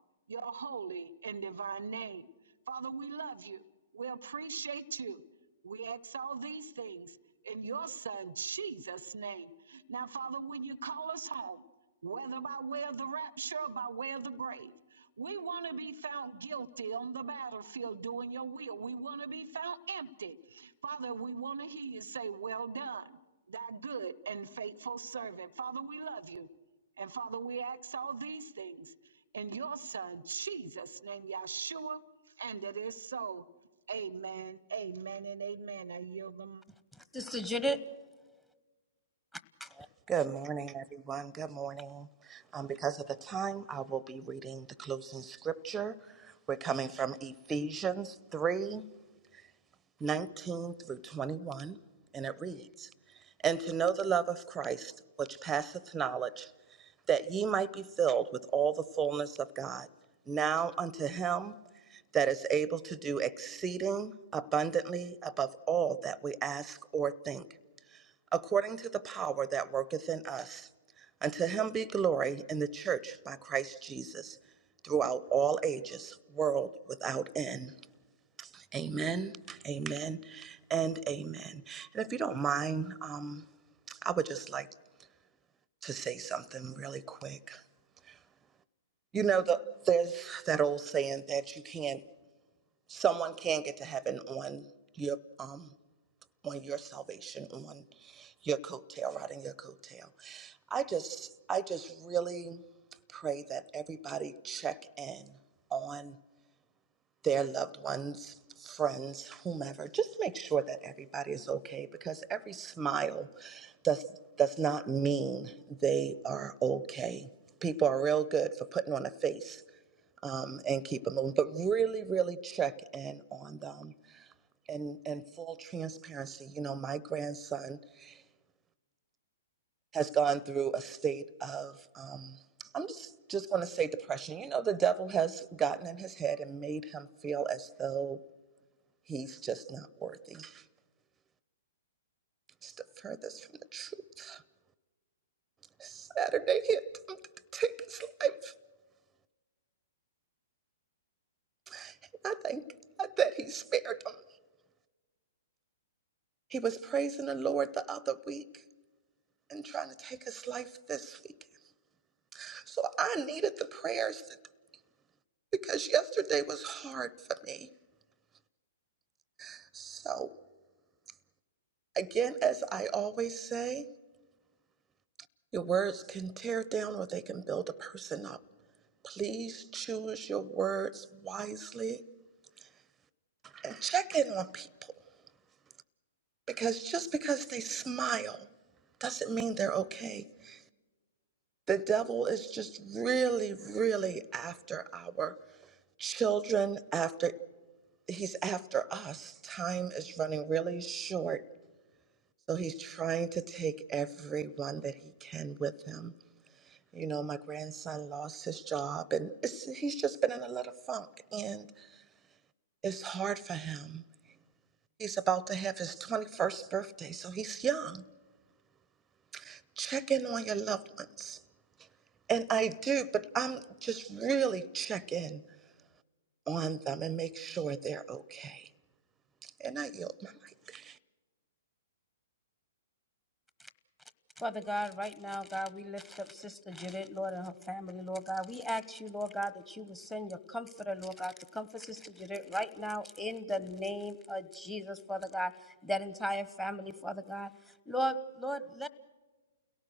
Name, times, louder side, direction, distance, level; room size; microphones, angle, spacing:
voice 1, 0.3-2.3 2.7-3.6 3.9-5.2 5.6-7.2 7.4-11.6 12.0-23.2 23.5-26.5 27.0-28.9 29.3-32.0 32.4-33.4 33.9-36.6, right 6 dB, 70° right, 0.6 m, -39 dB
voice 2, 37.1-37.8 39.6-39.9 234.4-245.5 245.8-247.5 247.9-248.9, equal, 5° left, 1.0 m, -36 dB
voice 3, 40.1-48.8 50.0-51.8 52.1-52.9 53.4-54.9 55.2-56.5 57.1-59.9 60.3-61.6 61.9-67.5 67.9-68.0 68.3-70.7 71.2-74.4 74.8-77.7 78.4-83.4 83.9-84.7 85.8-87.6 88.1-88.2 89.1-92.0 92.9-94.6 95.0-95.7 96.4-102.6 103.1-105.3 105.7-106.2 107.2-117.3 117.6-119.6 120.2-124.3 124.7-128.2 129.9-132.4 132.7-138.2 139.1-140.6 142.6-144.4 145.8-147.2 147.5-148.5 151.7-152.0 152.2-152.7 153.0-154.2 156.5-158.5 159.5-161.3 162.3-164.4 165.5-167.7 169.4-170.3 171.9-173.9 175.5-178.4 179.0-182.0 183.4-184.9 186.5-188.5 189.0-190.6 191.7-195.3 196.0-197.4 198.1-201.4 202.5-206.1 206.7-212.0 212.8-214.0 215.0-218.1 219.3-221.4 222.3-225.4 226.5-228.7 229.4-231.0, right 7 dB, 15° right, 0.7 m, -34 dB
29.5 x 17.5 x 6.3 m
figure-of-eight pair, 120°, 0 cm